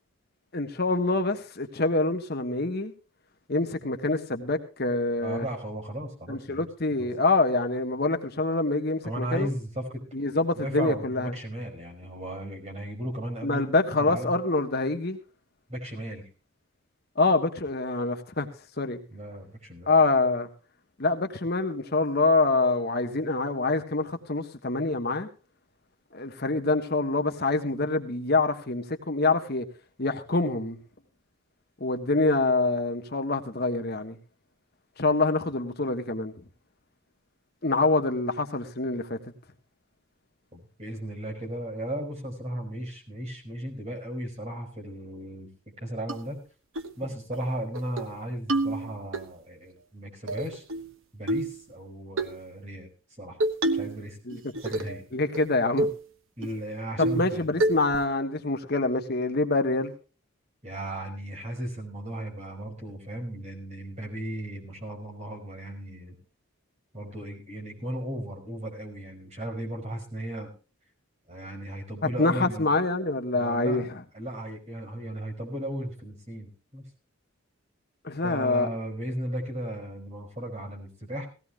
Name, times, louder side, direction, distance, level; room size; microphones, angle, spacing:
voice 1, 0.5-2.9 3.5-5.5 6.3-9.5 10.1-11.3 13.4-15.2 17.2-18.5 18.8-19.0 19.9-20.5 21.0-25.3 26.1-29.6 30.0-30.8 31.8-34.2 35.0-36.3 37.6-39.2 54.3-54.4 55.1-55.9 57.0-59.9 72.0-73.9 78.0-78.7, left 3 dB, 50° left, 1.3 m, -25 dB
voice 2, 5.2-6.6 7.0-7.1 9.0-10.1 10.5-13.7 14.0-14.3 15.7-16.2 19.1-19.9 40.5-45.5 45.8-46.4 47.0-50.6 51.1-52.9 53.2-53.4 53.7-54.2 54.6-55.0 56.4-57.5 60.6-66.2 66.9-70.5 71.3-72.8 73.3-73.8 74.1-76.9 78.2-81.3, right 1 dB, 30° right, 5.1 m, -36 dB
sound 1, 46.1-46.2 46.8-47.0 47.3-47.4 47.8-48.1 48.5-49.2 50.3-50.9 51.3-51.6 52.2-52.4 53.4-54.0 54.3-55.0 55.3-55.4 55.8-56.0 56.4-56.5 57.0-57.3 57.6-58.0, right 1 dB, 70° right, 1.2 m, -28 dB
18.5 x 16.5 x 2.3 m
head